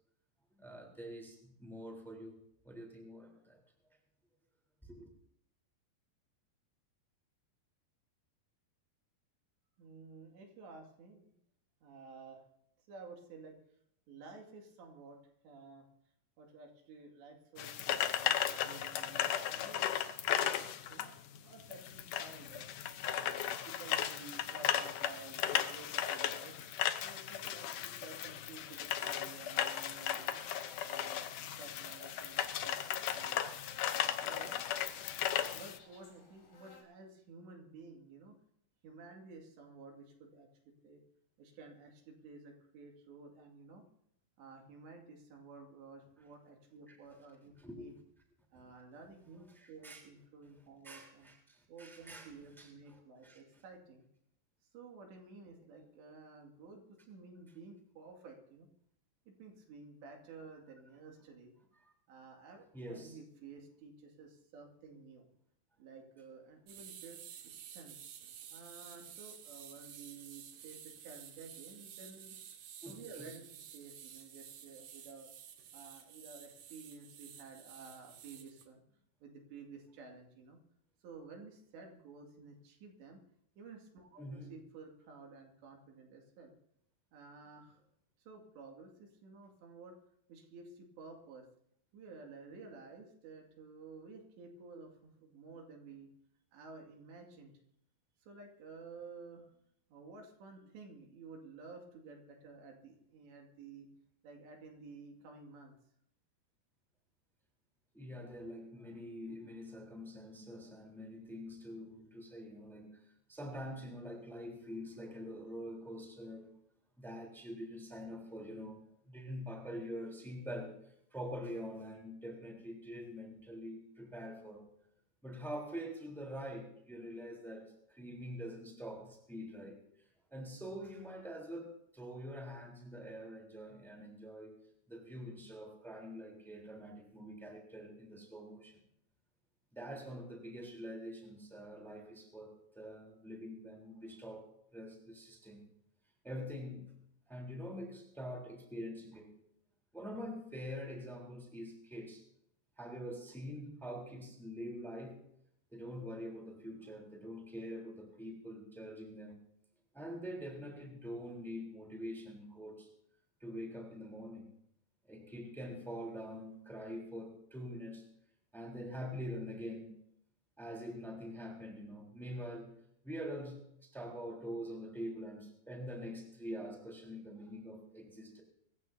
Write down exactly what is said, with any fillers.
uh, there is more for you. What do you think more about that? Mm, if you ask me, uh, so I would say like life is somewhat uh, what actually life throws unpredictable and also not actually timeless. People maybe talk about life or dream about life, so people actually perfectly predictable and uh, uh, certain lessons that can be so what what what as human being, you know, humanity is somewhat which could actually play, which can actually plays a great role, and you know, uh, humanity is somewhat uh, what actually a, per- a human need, uh, learning new skills, improving habits, and overcoming fears make life exciting. So what I mean is like uh, growth doesn't mean being perfect, you know, it means being better than yesterday. Uh, every moment we Yes. face teaches us something new, like uh, and even builds strength. Uh, so uh, when we face a challenge again, then uh, we are ready to face, you know, just uh, with our uh, with our experience we had uh, previous one with the previous challenge, you know. So when we set goals and achieve them, even small ones, we feel proud and confident as well. uh, so progress is, you know, somewhat which gives you purpose. We reali- realize that uh, we are capable of, of more than we ever imagined. So like uh, uh, what's one thing you would love to get better at the at the like at in the coming months? Yeah, there are like many many circumstances and many things to to say, you know, like sometimes, you know, like life feels like a lo- roller coaster that you didn't sign up for, you know, didn't buckle your seatbelt properly on, and definitely didn't mentally prepare for. But halfway through the ride, you realize that screaming doesn't stop the speed, right? And so you might as well throw your hands in the air, enjoy and enjoy the view instead of crying like a dramatic movie character in the slow motion. That's one of the biggest realizations. Uh, life is worth uh, living when we stop res- resisting everything and, you know, like start experiencing it. One of my favorite examples is kids. Have you ever seen how kids live life? They don't worry about the future, they don't care about the people judging them, and they definitely don't need motivation quotes to wake up in the morning. A kid can fall down, cry for two minutes, and then happily run again as if nothing happened, you know. Meanwhile, we adults stub our toes on the table and spend the next three hours questioning the meaning of existence.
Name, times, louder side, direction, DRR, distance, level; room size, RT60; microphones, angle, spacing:
voice 1, 0.5-2.3 2.6-3.6 4.8-5.1 46.9-47.0 47.6-48.0 48.5-48.7 49.5-50.0 50.8-53.4 61.8-61.9 62.7-63.2 72.8-73.3 84.2-84.5 107.9-116.5 117.0-124.7 125.2-134.6 134.9-138.8 139.7-144.5 144.7-145.7 146.2-147.0 147.3-149.3 149.9-152.2 152.8-155.2 155.7-159.4 159.9-162.9 163.4-164.5 165.0-168.0 168.5-170.0 170.6-172.8 173.0-178.4, equal, ahead, 0 dB, 3.0 m, -45 dB
voice 2, 9.8-11.3 11.8-12.4 12.9-13.6 14.1-15.2 15.4-15.9 16.4-20.6 20.9-21.1 21.4-22.7 23.2-26.6 27.0-30.4 30.9-31.3 31.5-33.6 34.2-34.6 35.5-38.4 38.8-40.5 40.8-41.0 41.4-43.8 44.4-47.9 48.5-51.3 51.7-54.0 54.7-58.7 59.3-61.5 62.1-65.3 65.8-68.0 68.5-72.4 72.9-73.4 73.7-75.3 75.7-78.8 79.2-80.6 81.0-83.2 83.6-86.5 87.1-87.8 88.3-90.0 90.3-91.5 91.9-96.1 96.5-97.5 98.2-99.5 99.9-103.9 104.2-105.7, right 4 dB, 85° right, 2 dB, 4.6 m, -53 dB
sound 1, 17.6-35.8, left 10 dB, 80° left, 1.8 m, -36 dB
sound 2, 28.8-36.8, left 4 dB, 55° left, 5.9 m, -59 dB
sound 3, 66.7-78.7, right 9 dB, 65° right, 2.5 m, -52 dB
24.5 x 15.0 x 2.8 m, 0.72 s
omnidirectional pair, 4.9 m